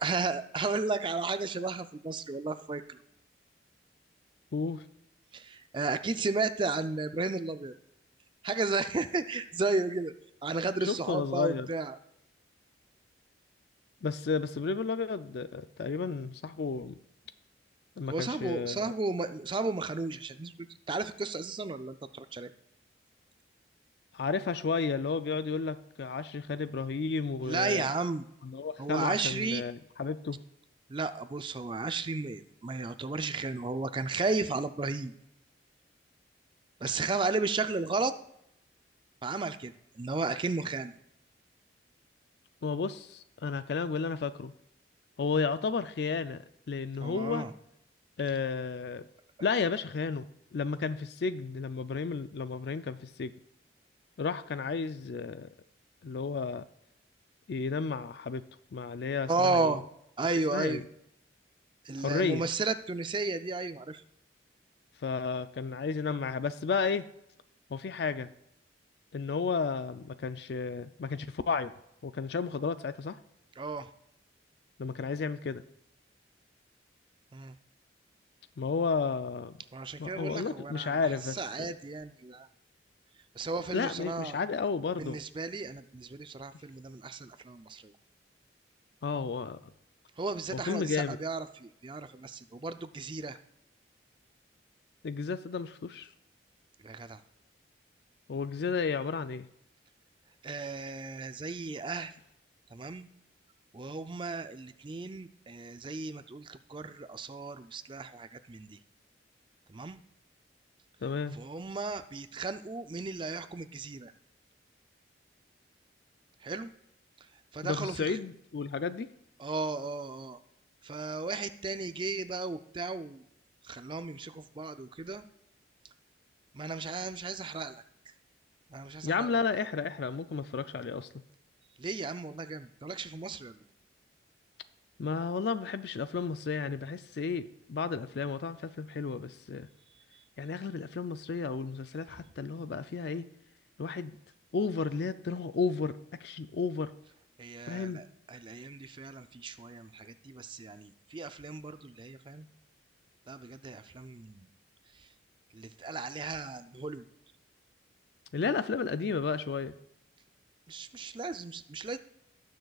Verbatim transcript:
هقول لك على حاجة شبهها في المصري والله في فايت كلاب. قول. آه، أكيد سمعت عن إبراهيم الأبيض. حاجة زي زيه كده، عن غدر شفته وانا الصحاب بقى صغير. وبتاع. بس بس ابراهيم الابيض تقريبا صاحبه ما هو كانش. صاحبه صاحبه ما صاحبه ما خانوش، عشان الناس بت- أنت عارف القصة أساسا ولا أنت ما اتفرجتش عليها؟ عارفها شويه، اللي هو بيقعد يقول لك عشري خان ابراهيم و- لا يا عم، وان هو هو خانه عشان عشري. حبيبته. لا بص، هو عشري ما, ما يعتبرش خانه، هو كان خايف على إبراهيم، بس خاف عليه بالشكل الغلط، فعمل كده إن هو أكنه خان. هو بص، انا كلامك باللي انا فاكره، هو يعتبر خيانه لان هو آه. آه... لا يا باشا، خانه لما كان في السجن، لما ابراهيم لما ابراهيم كان في السجن، راح كان عايز آه... اللي هو ينام مع حبيبته، مع اللي هي اسمها ايه، آه أيوه اسمها أيوه، ايه، حرية. الممثلة التونسية دي، أيوه عارفها. فكان عايز ينام معاها، بس بقى ايه، هو في حاجة، ان هو ما كانش ما كانش في وعيه، هو كان شارب مخدرات ساعتها صح، آه. لما كان عايز يعمل كده. مم. ما هو وعشان ما كده هو بقول لك، والله هو مش أنا عارف بحسها بس. عادي يعني كده. بس هو فيلم لا م- مش بصراحة، عادي قوي برضه. بالنسبة لي أنا بالنسبة لي بصراحة الفيلم ده من أحسن الأفلام المصرية. اه هو هو بالذات هو أحمد فيلم السقا جامد. بيعرف بيعرف يمثل، وبرضه الجزيرة. الجزيرة ده مش شفتوش. يا جدع. هو الجزيرة ده ايه، عبارة عن ايه؟ آه زي أهل، تمام، وهما الاتنين آه زي ما تقول تجار آثار وسلاح وحاجات من دي، تمام. تمام. فهم بيتخانقوا مين اللي هيحكم الجزيرة. حلو. ده في فدخلوا في الخ... الصعيد والحاجات دي. اه اه اه فواحد تاني جه بقى وبتاع، وخلاهم يمسكوا في بعض وكده. ما انا مش عايز مش عايز احرق لك، انا مش عايز يا عم احرق لا لك. لا، احرق احرق، ممكن ما اتفرجش عليه اصلا. ليه يا عم، والله جامد. انت مالكش في مصر ولا إيه؟ ما والله ما بحبش الافلام المصريه، يعني بحس ايه، بعض الافلام وطبعا في افلام حلوه، بس يعني اغلب الافلام المصريه او المسلسلات حتى اللي هو بقى فيها ايه، الواحد اوفر، اللي هي دراما اوفر، اكشن اوفر، هي فاهم. لا الايام دي فعلا في شويه من الحاجات دي، بس يعني في افلام برضو اللي هي فاهم. لا بجد، هي افلام اللي تتقال عليها هوليوود. اللي هي الافلام القديمه بقى شويه. مش مش لازم مش, مش لازم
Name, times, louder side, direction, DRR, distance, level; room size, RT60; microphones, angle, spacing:
voice 1, 0.0-3.0 5.3-7.7 8.4-10.1 10.4-11.9 18.1-22.5 27.5-28.2 28.8-29.6 30.9-35.1 36.8-38.1 39.2-40.9 47.0-47.5 59.3-59.8 60.2-60.8 61.9-64.0 73.6-73.9 77.3-77.5 79.7-81.0 81.3-82.5 83.4-84.4 85.0-87.9 90.2-93.4 96.8-97.2 100.4-102.1 102.7-103.1 103.7-108.8 109.7-110.0 111.4-114.1 116.4-116.7 117.5-118.2 119.4-120.4 120.8-123.2 123.6-125.2 126.5-127.7 128.7-129.3 131.8-133.6 147.4-152.5 153.3-154.5 155.5-157.0 160.7-162.0, right 3 dB, 25° right, 11 dB, 0.4 m, -34 dB
voice 2, 4.5-4.8 10.8-11.7 14.0-17.0 18.0-18.9 24.1-27.9 28.4-30.4 42.6-44.5 45.2-47.5 48.2-49.0 49.4-53.3 54.2-55.5 56.0-56.6 57.5-58.4 58.7-59.8 60.5-60.8 62.0-62.5 65.0-67.0 67.7-68.3 69.1-71.7 72.0-73.2 74.8-75.6 78.6-79.6 80.0-81.4 83.7-85.2 89.0-89.6 90.5-91.2 95.0-96.1 98.3-99.5 111.0-111.4 117.6-119.1 129.0-131.1 135.0-139.7 140.4-143.2 143.8-144.1 144.5-145.9 146.2-146.9 147.6-148.0 158.3-159.7, left 5 dB, 60° left, 13 dB, 0.4 m, -32 dB
18.5 x 6.4 x 2.3 m, 0.81 s
head